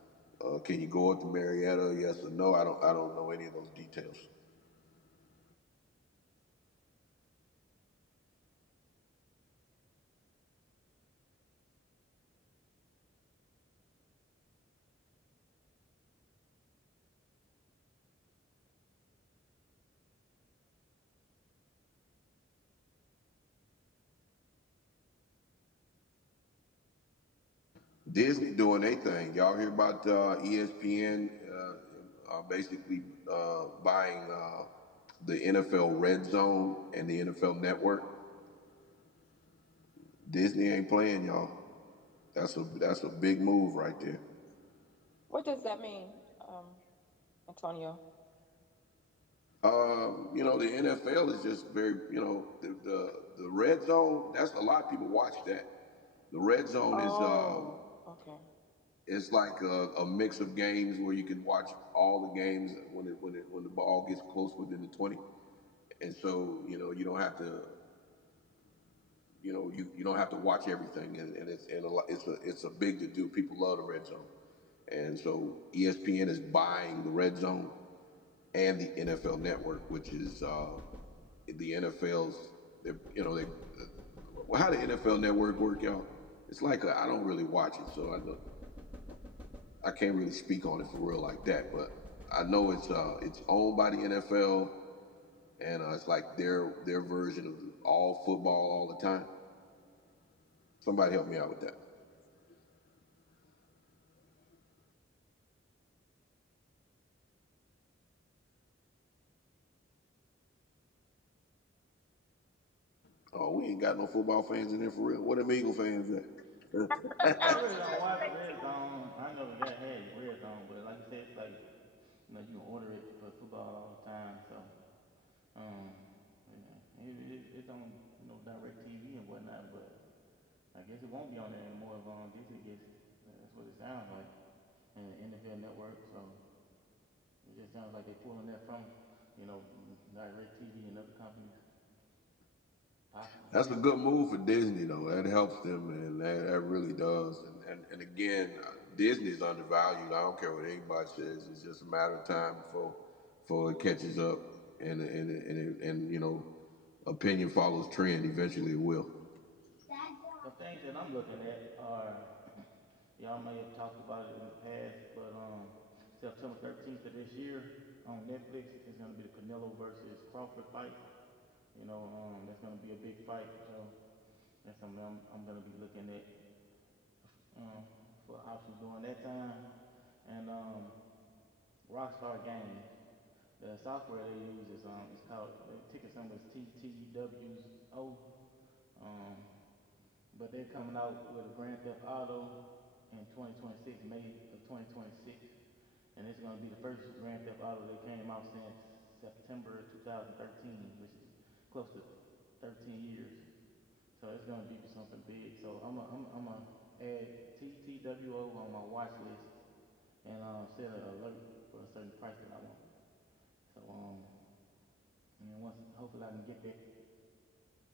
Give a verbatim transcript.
Uh, can you go up to Marietta? Yes or no? I don't. I don't know any of those details. Disney doing their thing. Y'all hear about uh, E S P N uh, uh, basically uh, buying uh, the N F L Red Zone and the N F L Network? Disney ain't playing, y'all. That's a that's a big move right there. What does that mean, um, Antonio? Um, you know, the N F L is just very, you know, the, the the Red Zone. That's a lot of people watch that. The Red Zone oh. is. Um, Okay. It's like a, a mix of games where you can watch all the games when it, when it, when the ball gets close within the twenty, and so you know you don't have to, you know you, you don't have to watch everything, and, and it's and a, it's a it's a big to do. People love the Red Zone, and so E S P N is buying the Red Zone and the N F L Network, which is uh, the N F L's. You know they, well, how the N F L Network work, y'all? It's like a, I don't really watch it, so I don't. I can't really speak on it for real like that. But I know it's uh, it's owned by the N F L, and uh, it's like their their version of all football all the time. Somebody help me out with that. Oh, we ain't got no football fans in there for real. What them Eagle fans at? I really don't watch Red Zone. I know that has Red Zone, but like I said, it's like, you know, you can order it for football all the time. So, um, yeah, it, it, it's on, you know, direct T V and whatnot, but I guess it won't be on there anymore if um, Disney gets, that's what it sounds like, and N F L Network. So, it just sounds like they're pulling that from, you know, direct T V and other companies. That's a good move for Disney, though. That helps them, man. That, that really does. And, and and again, Disney's undervalued. I don't care what anybody says. It's just a matter of time before before it catches up, and and and, and you know, opinion follows trend. Eventually, it will. The things that I'm looking at are, y'all may have talked about it in the past, but um, September thirteenth of this year on Netflix is going to be the Canelo versus Crawford fight. You know, um, that's going to be a big fight, so that's something I'm, I'm going to be looking at um, for options during that time. And um, Rockstar Games, the software they use is um, it's called, the ticket symbol is T T W O, um, but they're coming out with a Grand Theft Auto in twenty twenty-six, May of twenty twenty-six, and it's going to be the first Grand Theft Auto that came out since September two thousand thirteen, which is close to thirteen years, so it's gonna be something big. So I'm gonna I'm, I'm gonna add T T W O on my watch list and um, set an alert for a certain price that I want. So um, and once hopefully I can get that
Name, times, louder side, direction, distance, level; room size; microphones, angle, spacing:
voice 1, 0.4-4.3 28.1-34.7 35.2-38.0 40.2-41.5 42.3-44.2 49.6-55.6 56.3-57.7 59.1-61.6 61.9-65.2 66.0-67.7 69.4-74.3 74.9-77.7 78.5-80.8 81.5-82.5 82.8-83.5 83.8-83.9 84.3-86.0 86.5-88.4 89.8-91.9 92.3-94.7 95.6-99.3 100.8-101.7 113.3-116.2 116.7-116.9 117.2-117.5 117.8-118.0 143.5-152.9 153.5-154.4 154.8-156.4 157.1-159.1 159.9-160.5, left 4 dB, 50° left, 0.6 m, -32 dB
voice 2, 45.3-46.8 47.6-48.0 56.9-57.8 58.1-58.4 117.4-117.6, left 2 dB, 10° left, 0.9 m, -37 dB
sound 1, 79.0-81.5 82.9-86.4 87.9-90.1 90.6-93.7, equal, 10° right, 2.0 m, -50 dB
voice 3, 117.4-121.6 122.0-124.7 125.2-126.1 126.5-129.9 130.7-134.3 134.7-136.4 137.4-141.6 143.1-143.5 159.9-160.0 160.4-167.8 168.0-171.0 171.7-174.0 174.3-176.2 177.2-181.0 181.9-183.0 183.3-188.2 188.6-189.5 190.3-192.6 193.1-202.0 202.6-203.4 204.2-209.5 210.2-211.4 211.7-212.8 213.7-214.4 215.4-216.7, right 1 dB, 25° right, 2.2 m, -47 dB
26.5 x 24.0 x 9.2 m
head